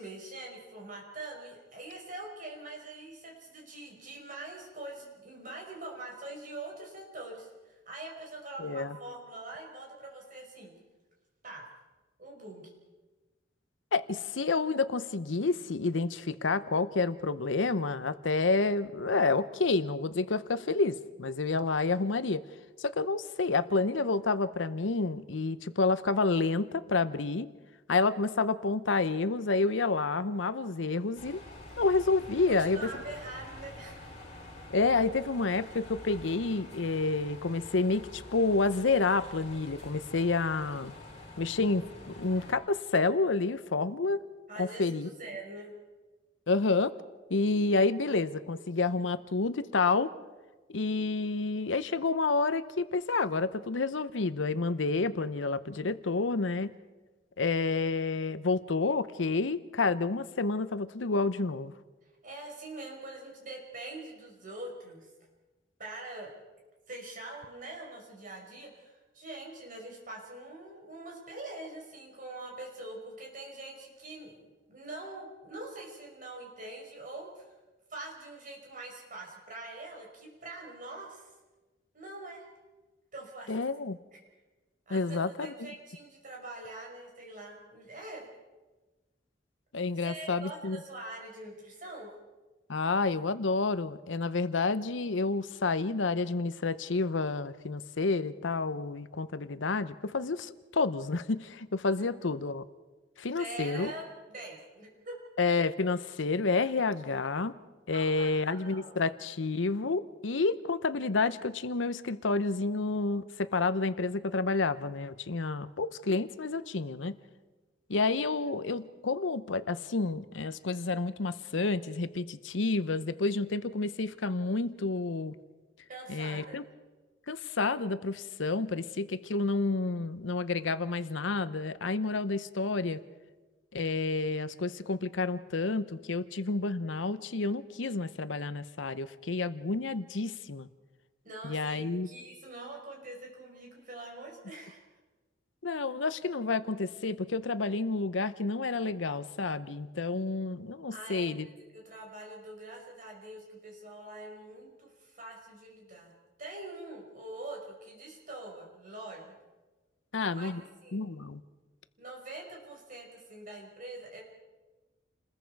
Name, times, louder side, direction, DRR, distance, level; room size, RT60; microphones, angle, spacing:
voice 1, 0.0-10.7 11.4-11.7 12.2-12.7 32.5-34.1 44.5-45.7 62.0-65.1 65.8-66.3 66.9-77.5 77.9-81.3 81.9-82.5 83.1-83.5 84.1-84.2 84.9-88.2 90.0-92.1 102.0-102.1 103.4-105.2 107.9-108.9 118.1-118.5 125.9-126.6 141.2-144.8 150.9-159.4 160.3-160.5 160.8-161.1 162.0-164.2, right 2 dB, 45° right, 0 dB, 5.4 m, -44 dB
voice 2, 8.6-8.9 13.9-22.4 22.8-27.5 27.9-31.4 31.8-32.8 34.7-40.9 41.4-44.2 44.6-45.1 46.5-46.9 47.3-50.1 50.7-56.7 57.4-61.7 83.5-84.0 84.9-85.7 89.7-90.8 92.7-102.6 103.2-103.9 105.4-107.5 107.9-117.1 117.9-125.3 126.1-126.6 127.3-133.0 133.7-140.7 141.4-142.1 145.6-151.5 160.1-160.6 160.9-161.4, left 3 dB, 90° left, 14 dB, 0.8 m, -29 dB
sound 1, 31.1-42.5, left 2 dB, 40° left, 6.3 m, -47 dB
29.0 x 21.0 x 4.7 m, 1.2 s
head